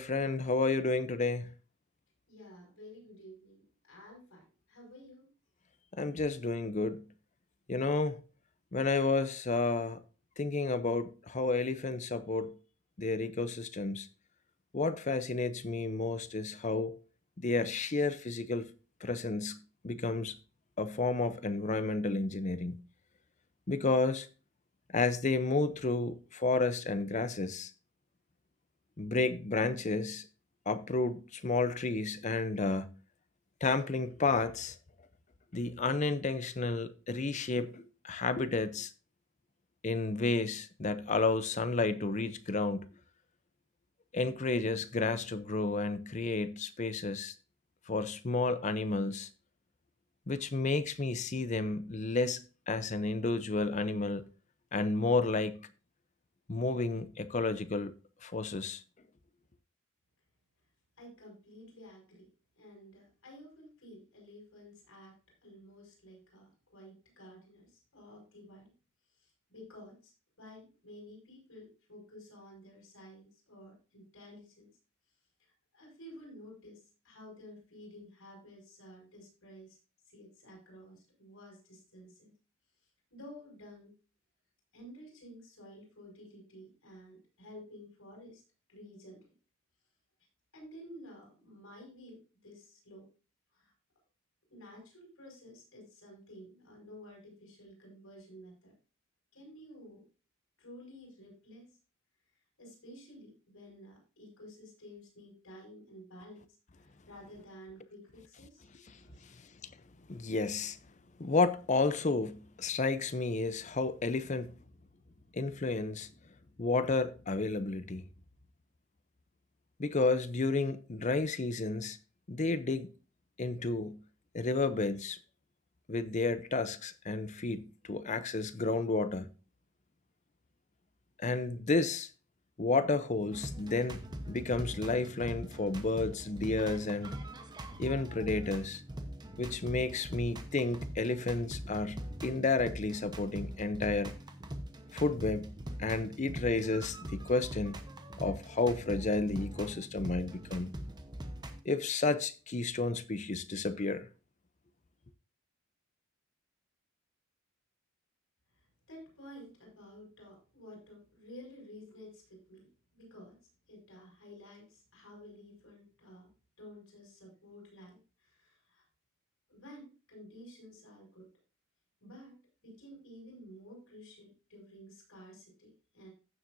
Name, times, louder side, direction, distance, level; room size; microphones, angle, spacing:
voice 1, 0.0-1.5 5.9-7.0 7.7-8.2 8.7-10.0 10.4-12.5 13.0-14.1 14.7-17.0 17.4-18.7 19.0-19.6 19.8-20.4 20.8-22.8 23.7-24.3 24.9-27.7 29.0-30.3 30.7-32.9 33.6-34.8 35.5-38.9 39.8-42.9 44.1-47.3 47.9-49.3 50.3-54.2 54.7-55.7 56.5-57.9 58.2-58.8 109.6-109.7 110.1-110.8 111.2-114.5 115.3-116.1 116.6-118.0 119.8-122.0 122.3-122.9 123.4-124.0 124.3-125.2 125.9-129.3 131.2-132.1 132.6-137.2 137.8-138.8 139.4-144.1 144.9-145.5 145.8-147.8 148.2-150.7 151.6-154.1, left 3 dB, 35° left, 0.6 m, -31 dB
voice 2, 2.3-3.6 3.9-5.3 61.0-62.3 62.6-65.2 65.4-68.7 69.2-70.1 70.4-74.7 75.4-79.8 80.1-82.3 83.1-83.9 84.7-88.4 88.7-89.2 90.5-93.1 93.5-93.7 94.5-98.7 99.3-100.0 100.6-101.6 102.6-106.4 106.7-109.4 158.9-162.7 162.9-163.4 163.7-166.3 166.6-168.8 169.5-171.3 172.0-172.3 172.6-176.1, equal, 90° left, 6.5 m, -52 dB
sound 1, 133.1-151.6, right 1 dB, 20° right, 1.0 m, -43 dB
15.0 x 7.2 x 2.6 m
head